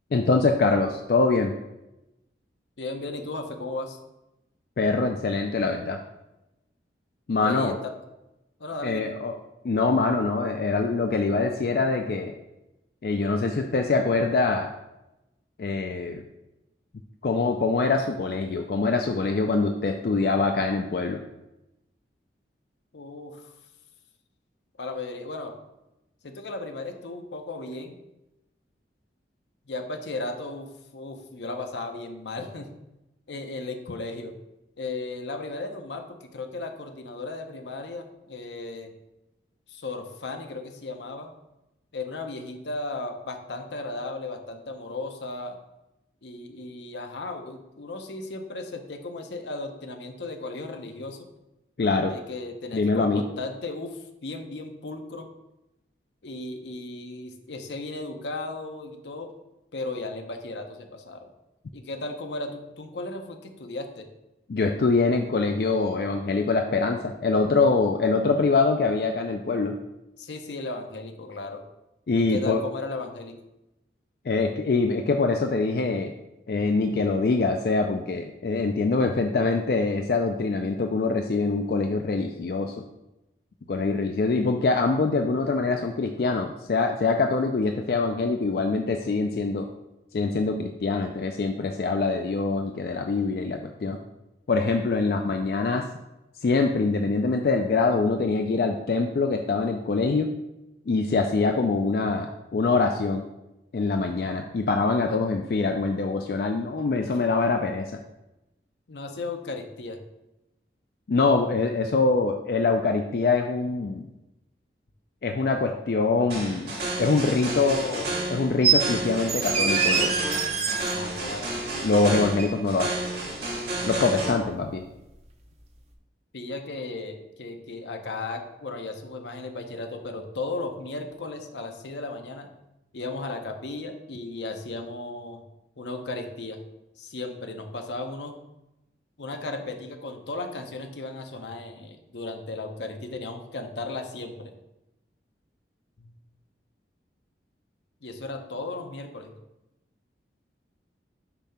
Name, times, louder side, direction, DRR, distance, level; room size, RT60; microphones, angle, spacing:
voice 1, 0.1-1.5 4.8-6.0 7.3-7.8 8.8-9.3 9.6-12.3 13.0-14.7 15.6-16.2 17.2-21.2 51.8-52.1 52.7-53.2 64.5-69.8 72.1-72.6 74.3-76.1 76.5-82.9 83.7-89.7 90.1-94.0 94.5-95.9 96.4-100.3 100.9-103.2 103.7-108.0 111.1-114.1 115.2-116.7 117.0-120.4 121.8-122.9 123.8-124.8, left 3 dB, 55° left, 4 dB, 0.4 m, -24 dB
voice 2, 2.8-4.0 7.4-7.9 8.6-9.1 22.9-23.5 24.8-25.6 26.2-28.0 29.7-32.7 33.3-34.4 34.8-38.9 39.7-41.3 41.9-45.6 46.2-51.3 52.1-55.3 56.2-59.3 59.7-61.3 61.7-64.1 70.2-71.6 72.2-73.4 83.6-83.9 105.1-105.2 107.0-107.1 108.9-110.0 117.6-117.8 120.8-121.5 126.3-132.5 132.9-135.4 135.8-136.6 137.0-138.4 139.2-144.5 146.0-146.1 148.0-149.3, left 2 dB, 80° left, 5 dB, 0.7 m, -35 dB
sound 1, 116.3-124.3, right 2 dB, 65° right, 1.9 m, -31 dB
sound 2, 118.6-118.8 119.3-120.9 122.4-122.5, right 6 dB, 35° right, 0.6 m, -23 dB
6.8 x 2.8 x 5.6 m, 0.93 s
head